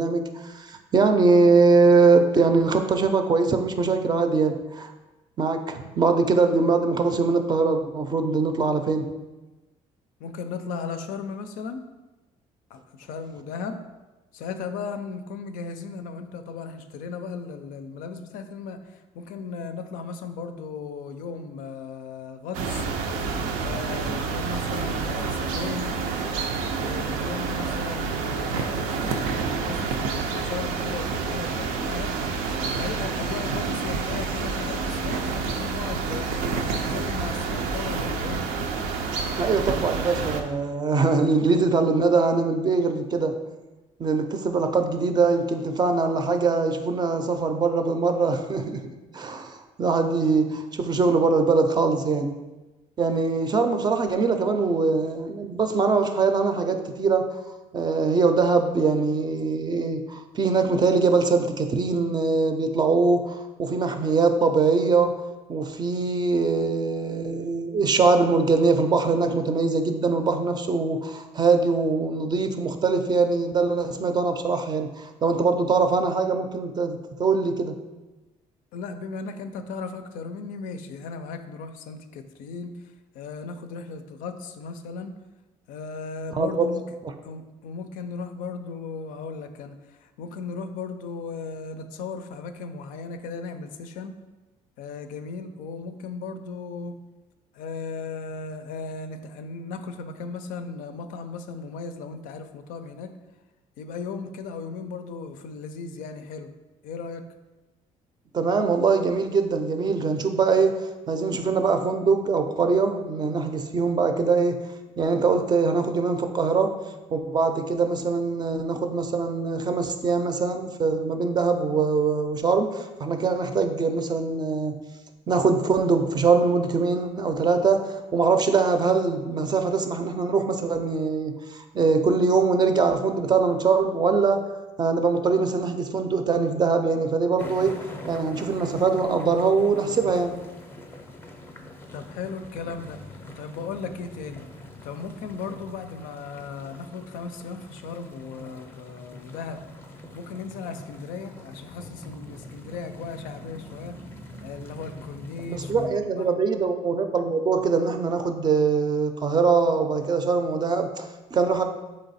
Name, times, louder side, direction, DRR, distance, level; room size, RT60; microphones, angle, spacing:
voice 1, 0.0-4.9 5.4-9.1 39.4-43.4 44.0-48.8 49.1-52.3 53.0-57.4 57.7-65.1 65.5-77.8 86.3-86.7 108.3-110.7 111.1-114.6 115.0-116.7 117.1-124.7 125.3-134.5 134.8-137.7 138.1-140.4 155.5-161.6, right 4 dB, 30° right, 7 dB, 0.4 m, -22 dB
voice 2, 10.2-11.8 12.7-13.8 14.3-22.9 23.6-25.9 26.8-32.1 32.7-38.4 78.7-82.7 83.1-85.1 85.7-86.8 87.2-94.1 94.8-97.0 97.5-103.1 103.8-106.5 106.8-107.2 141.9-144.4 144.8-149.6 150.1-154.0 154.4-156.3, left 5 dB, 85° left, 8 dB, 0.4 m, -36 dB
sound 1, 22.5-40.4, right 4 dB, 90° right, 0.4 m, -28 dB
sound 2, 137.4-155.9, left 2 dB, 15° left, 0.5 m, -43 dB
3.9 x 3.2 x 4.0 m, 1.1 s
cardioid pair, 100°, 14 cm